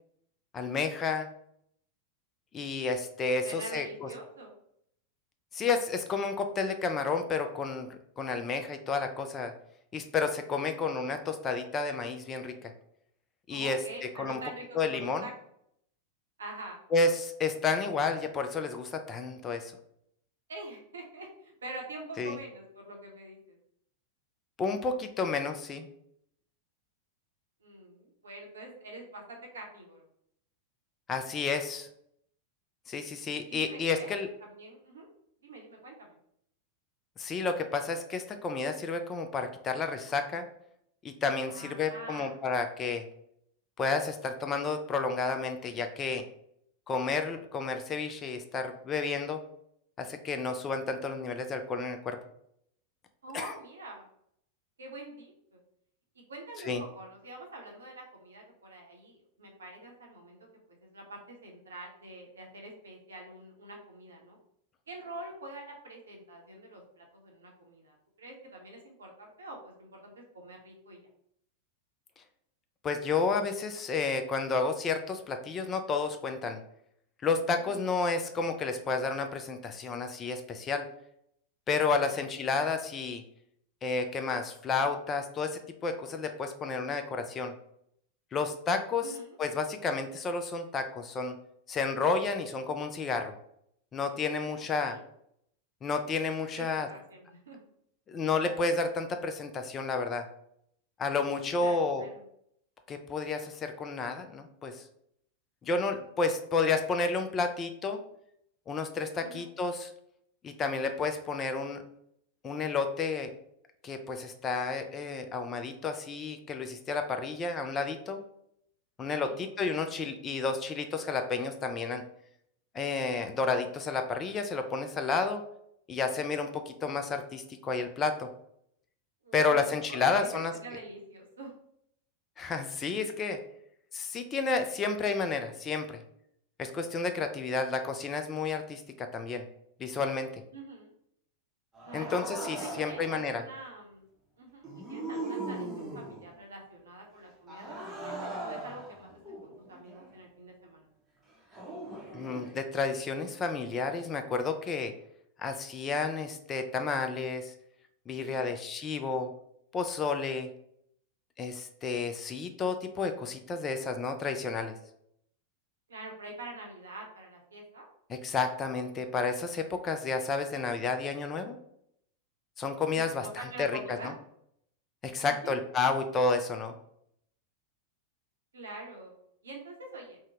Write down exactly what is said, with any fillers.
almeja, y, este, eso Suena se cos delicioso. sí, es es como un cóctel de camarón, pero con con almeja y toda la cosa, y s pero se come con una tostadita de maíz bien rica, y, Okey, este, con ¿saben un tan poquito ricos de como los limón. tacos? Ajá. Pues, están igual, y por eso les gusta tanto eso. Pero a ti un poco Sí. menos, por lo que me dices. Un poquito menos, sí. Mm, bueno, entonces eres bastante carnívoro. Así es. Sí, sí, sí, Y y dime, y es que ¿crees que el también? Ujú. Dime, dime, cuéntame. Sí, lo que pasa es que esta comida sirve como para quitar la resaca, y también sirve como Ah. para que puedas estar tomando prolongadamente, ya que comer comer ceviche y estar bebiendo hace que no suban tanto los niveles de alcohol en el cuerpo. Oh, mira, qué buen tip. Y cuéntame un Sí. poco, ¿no? Sigamos hablando de la comida, que por ahí me parece hasta el momento que, pues, es la parte central de de hacer especial un una comida, ¿no? ¿Qué rol juega la presentación de los platos en una comida? ¿Tú crees que también es importante o, pues, lo importante es comer rico y ya? Pues yo a veces, eh, cuando hago ciertos platillos, no todos cuentan. Los tacos Ujú. no es como que les puedas dar una presentación así especial, pero a las enchiladas y, eh, ¿qué más? Flautas, todo ese tipo de cosas le puedes poner una decoración. Los tacos, Ujú. pues, básicamente solo son tacos, son se enrollan y son como un cigarro. No tiene mucha Okey. no tiene mucha Explicación. no le puedes dar tanta presentación, la verdad. A lo Claro, claro. mucho, ¿qué podrías hacer con nada, no? Pues, yo no pues, podrías ponerle un platito, unos tres Ujú. taquitos, y también le puedes poner un un elote que, pues, está, eh, ahumadito así, que lo hiciste a la parrilla, a un ladito, un elotito y unos chil y dos chilitos jalapeños también, eh, doraditos a la parrilla, se lo pones al lado, y ya se mira un poquito más artístico ahí el plato. Pero las Uy, oye, enchiladas son eso las suena que delicioso. Sí, es que sí tiene siempre hay manera, siempre. Es cuestión de creatividad, la cocina es muy artística también, visualmente. Ujú. Entonces sí, ¿Y siempre tienes hay manera. alguna, mm ujú, y tienes alguna tradición familiar relacionada con la comida de diciembre, o es algo que más haces con tus amigos en el fin de semana? Mm, de tradiciones familiares, me acuerdo que hacían, este, tamales, birria de chivo, pozole, este, sí, todo tipo de cositas de esas, ¿no?, tradicionales. Claro, por ahí para Navidad, para las fiestas. Exactamente, para esas épocas, ya sabes, de Navidad y Año Nuevo, son comidas Como tal bastante el pavo, ricas, ¿verdad? ¿no? Exacto, el pavo y todo eso, ¿no? Claro. Y entonces, oye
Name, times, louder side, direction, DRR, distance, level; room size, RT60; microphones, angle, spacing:
voice 1, 0.5-1.3 2.5-4.1 5.5-7.9 8.2-9.5 9.9-12.7 13.5-13.8 14.2-14.4 14.7-15.2 16.9-19.7 22.2-22.4 24.6-25.9 31.1-31.9 32.9-34.3 37.2-40.5 41.0-43.1 43.8-46.2 46.9-49.4 50.0-52.2 53.3-53.5 56.6-56.8 72.8-76.6 77.2-80.9 81.7-83.2 83.8-87.5 88.3-91.3 91.7-93.3 93.9-95.0 95.8-96.9 98.1-100.3 101.0-102.0 102.9-104.8 105.6-108.0 108.7-109.9 110.4-111.8 112.4-113.3 113.8-118.2 119.0-122.0 122.7-125.4 125.9-128.3 129.3-130.5 132.4-133.4 133.9-136.0 136.6-139.4 139.8-140.3 141.9-143.4 152.1-154.9 155.4-157.5 158.1-159.3 159.7-160.5 161.4-164.7 168.1-171.6 172.6-174.1 175.0-176.7, left 4 dB, 25° left, 6 dB, 0.3 m, -31 dB
voice 2, 3.3-4.6 13.5-15.3 16.4-16.8 20.5-23.6 27.6-30.1 33.5-34.1 34.4-35.1 35.4-36.2 41.5-42.4 53.2-54.1 54.8-55.6 56.3-60.4 60.7-64.4 64.9-71.0 77.6-77.8 82.0-82.1 89.0-89.4 94.8-95.0 96.6-97.7 101.6-102.2 109.2-109.5 119.2-119.5 129.2-131.5 140.5-140.9 141.9-142.2 142.6-144.1 144.4-147.8 148.0-150.9 158.2-158.6 165.9-167.9 172.9-174.1 175.2-175.5 178.5-179.1 179.4-180.2, right 2 dB, 70° right, 1 dB, 0.7 m, -45 dB
sound 1, 141.7-143.2 144.6-146.3 147.5-150.1 151.5-152.5, right 2 dB, 15° right, 0.7 m, -39 dB
2.7 x 2.1 x 2.8 m, 0.70 s
figure-of-eight pair, 90°, 0 cm